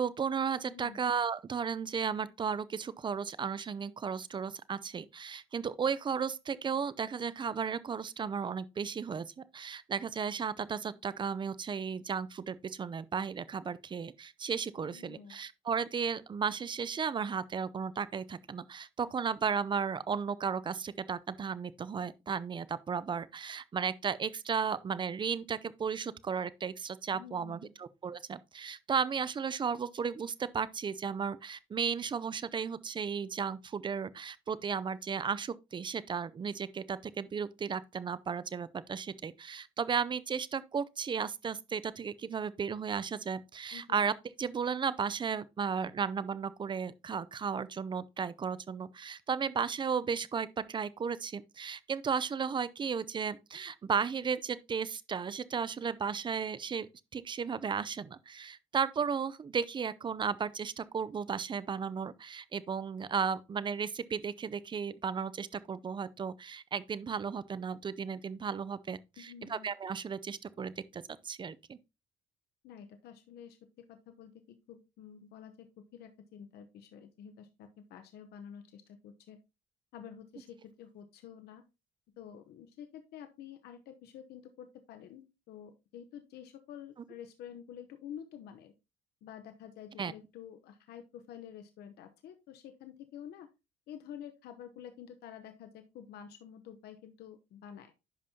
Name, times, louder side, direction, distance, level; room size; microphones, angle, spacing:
voice 1, 0.0-44.1 44.4-56.9 57.1-71.8 90.0-90.1, right 6 dB, 30° right, 0.5 m, -34 dB
voice 2, 0.7-1.0 14.8-15.4 27.1-27.7 43.7-44.0 69.2-69.7 72.6-75.7 75.9-79.4 79.9-81.6 82.2-88.7 89.2-93.5 93.9-97.9, left 9 dB, 70° left, 0.9 m, -49 dB
10.0 x 5.3 x 2.8 m
cardioid pair, 110°, 17 cm